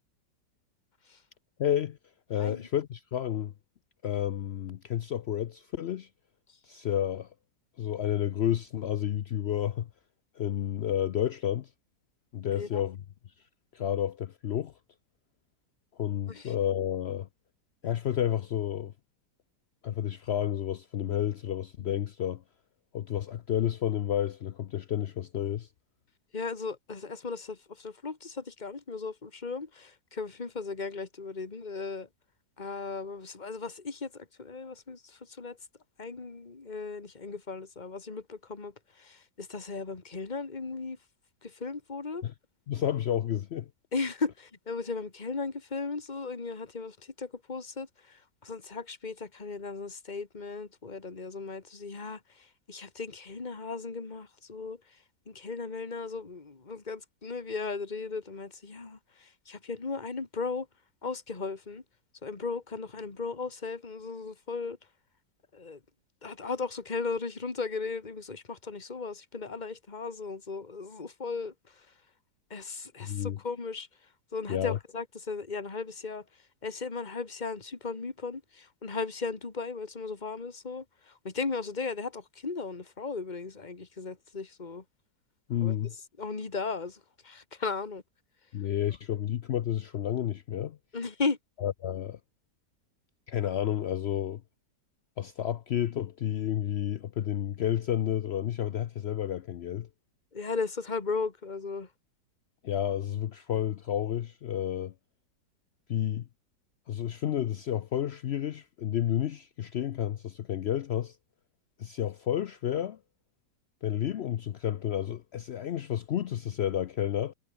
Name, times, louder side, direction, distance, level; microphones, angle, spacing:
voice 1, 1.6-2.0 2.3-3.5 4.0-6.1 6.7-7.3 7.8-9.9 10.4-11.7 12.3-13.0 13.7-14.7 16.0-17.3 17.8-18.9 19.8-22.4 22.9-25.7 42.2-42.3 42.7-43.7 73.0-73.4 74.5-74.8 85.5-85.9 88.5-90.8 91.6-92.2 93.3-94.4 95.2-99.9 102.6-104.9 105.9-106.3 106.9-111.2 111.8-113.0 113.8-117.3, left 10 dB, 85° left, 0.5 m, -30 dB
voice 2, 12.5-12.8 16.3-16.5 26.3-32.1 32.6-35.6 36.0-41.0 41.4-42.2 43.9-54.8 55.3-60.7 61.0-61.8 62.2-64.8 65.5-65.8 66.2-71.9 72.5-73.9 74.3-76.2 76.6-84.8 85.6-85.7 86.2-88.0 90.9-91.4 100.3-101.9, left 4 dB, 25° left, 2.1 m, -36 dB
omnidirectional pair, 1.8 m